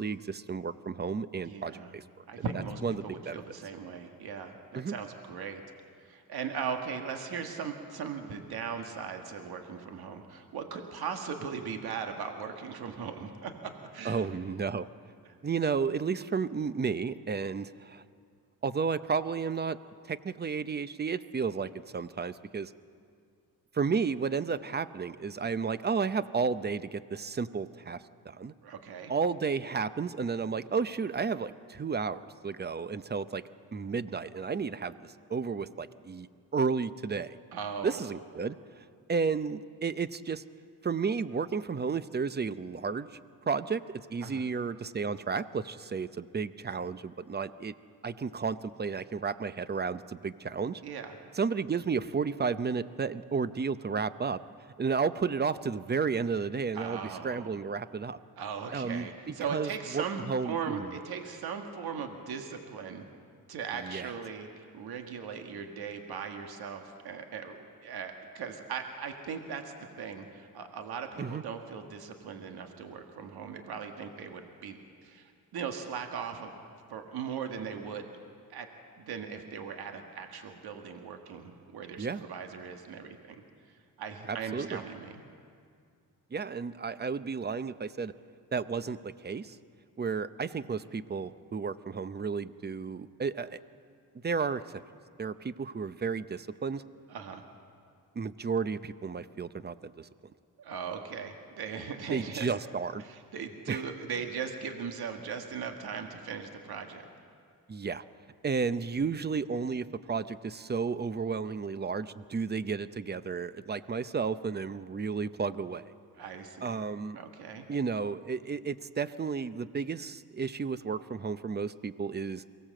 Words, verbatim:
exist in work from home and project-based work, I and think that's most one of the people big would feel the benefits. same way. Yeah, that Mhm. sounds great. And uh, okay, let's hear some some of the downsides of working from home. What could possibly be bad about working from home? Oh, no. You know, at least for m me, and although I probably am not technically A D H D, it feels like it sometimes because for me, what ends up happening is I'm like, "Oh, I have all day to get this simple task done." Okay. All day happens, and then I'm like, "Oh, shoot, I have, like, two hours to go until it's, like, midnight, and I need to have this over with, like, e early today. This Oh, isn't good." And it it's just for me, working from home, if there's a large project, it's uh-huh. easier to stay on track. Let's just say it's a big challenge and whatnot. It I can contemplate, I can wrap my head around it's a big challenge. Yeah. Somebody gives me a forty-five minute th ordeal to wrap up, and I'll put it off to the very end of the day, and I'll be Oh. scrambling to wrap it up. Oh, Um, okay. So it because takes work from some home form mm, it takes some form of discipline to yes. actually regulate your day by yourself. Because I, I think that's the thing. A, a lot of people Mhm. don't feel disciplined enough to work from home. They probably think they would be, you know, slack off of, for more than they would at than if they were at an actual building working where their Yeah, supervisor is and everything. I I absolutely. understand what you mean. Yeah, and I, I would be lying if I said that wasn't the case. Where I think most people who work from home really do. I- I- there are exceptions. There are people who are very disciplined. Uh-huh. Majority of people in my field are not that disciplined. Oh, okay. They they They just just aren't. they do they just give themselves just enough time to finish the project. Yeah, and usually only if a project is so overwhelmingly large do they get it together, like myself, and then really plug away. I see. Um, Okay. you know, it, it, it's definitely the biggest issue with work from home for most people is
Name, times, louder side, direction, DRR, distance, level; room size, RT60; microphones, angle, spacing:
voice 1, 0.0-2.2 2.8-3.0 3.3-3.4 4.7-4.9 14.0-14.9 15.4-18.0 18.6-19.8 20.0-22.7 23.7-28.5 29.1-33.4 33.7-36.3 36.5-37.4 37.8-38.6 39.1-40.4 40.8-43.1 43.5-43.8 44.1-47.7 48.0-50.8 51.3-54.4 54.8-58.2 58.7-60.9 63.7-64.1 71.2-71.4 82.0-82.2 84.3-84.8 86.3-88.1 88.5-89.6 90.0-93.6 94.2-94.6 95.2-96.8 98.2-100.1 102.1-103.0 103.7-103.8 107.7-108.0 108.4-115.8 116.6-117.2 117.7-122.4, right 5 dB, 25° right, 14 dB, 0.7 m, -32 dB
voice 2, 1.5-1.9 2.3-5.6 6.0-14.2 28.6-29.1 37.5-38.0 44.2-44.4 50.8-51.2 56.8-57.6 58.4-63.0 63.5-76.5 76.9-78.1 78.5-78.7 79.0-83.4 84.0-85.2 97.1-97.4 100.6-102.5 103.0-107.1 116.2-116.8 117.2-117.7, right 6 dB, 80° right, 5 dB, 1.7 m, -39 dB
23.5 x 17.0 x 7.7 m, 2.2 s
cardioid pair, 95°, 37 cm